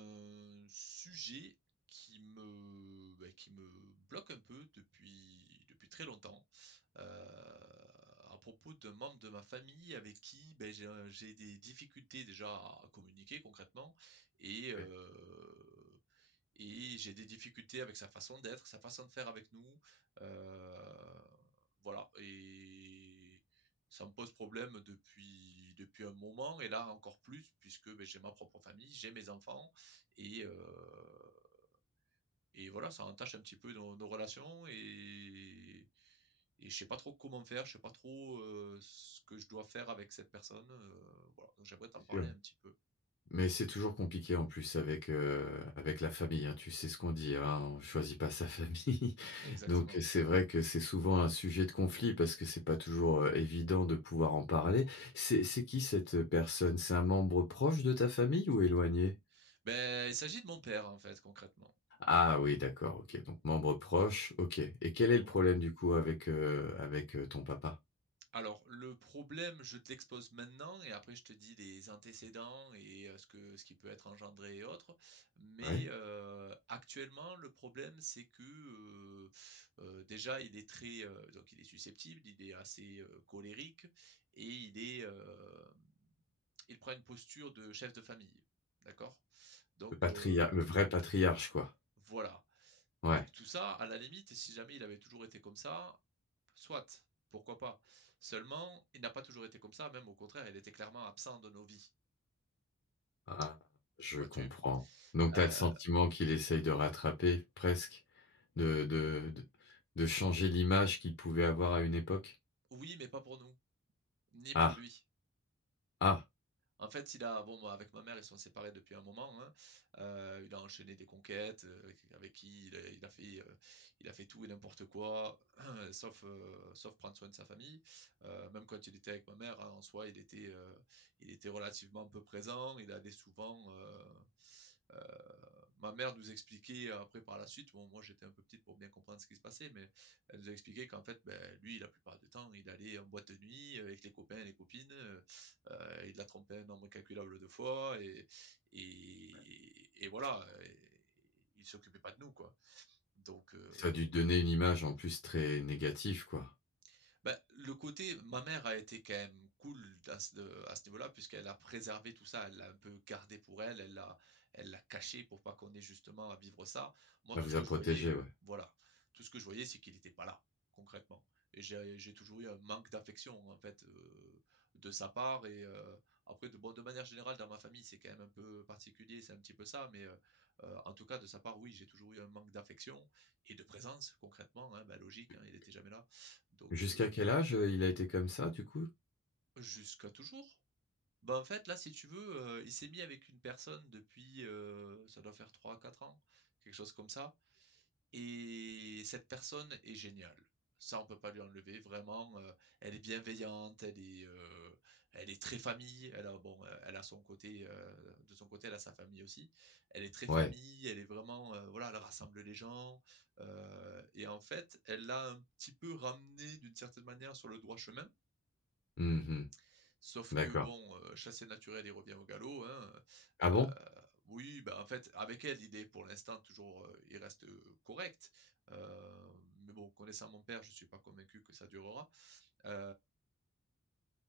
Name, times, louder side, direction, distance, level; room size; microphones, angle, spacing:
voice 1, 0.0-1.5 1.9-5.6 5.9-21.5 21.8-23.4 23.9-31.4 32.5-36.3 36.6-42.7 49.4-50.0 59.4-61.7 65.0-65.4 68.3-85.9 86.7-88.3 88.8-90.6 92.1-92.8 93.1-95.9 96.6-97.0 97.3-101.9 104.2-104.5 104.8-105.7 108.7-109.1 112.7-113.6 114.3-115.0 116.8-150.9 151.6-153.9 156.9-170.4 170.8-171.2 171.5-176.0 176.3-187.0 189.6-190.6 191.2-197.8 198.1-200.4 200.8-218.1 219.7-223.7 224.2-232.9, right 4 dB, 55° right, 0.6 m, -48 dB
voice 2, 43.3-59.1 62.0-67.8 75.6-75.8 90.0-91.7 93.0-93.2 103.3-103.5 104.0-104.8 105.1-108.0 108.6-112.3 114.5-114.8 116.0-116.2 153.8-156.5 167.3-168.3 186.7-188.9 210.3-210.5 219.0-219.5 220.3-220.6 223.4-223.7, left 3 dB, 55° left, 0.5 m, -33 dB
3.6 x 2.1 x 2.6 m
head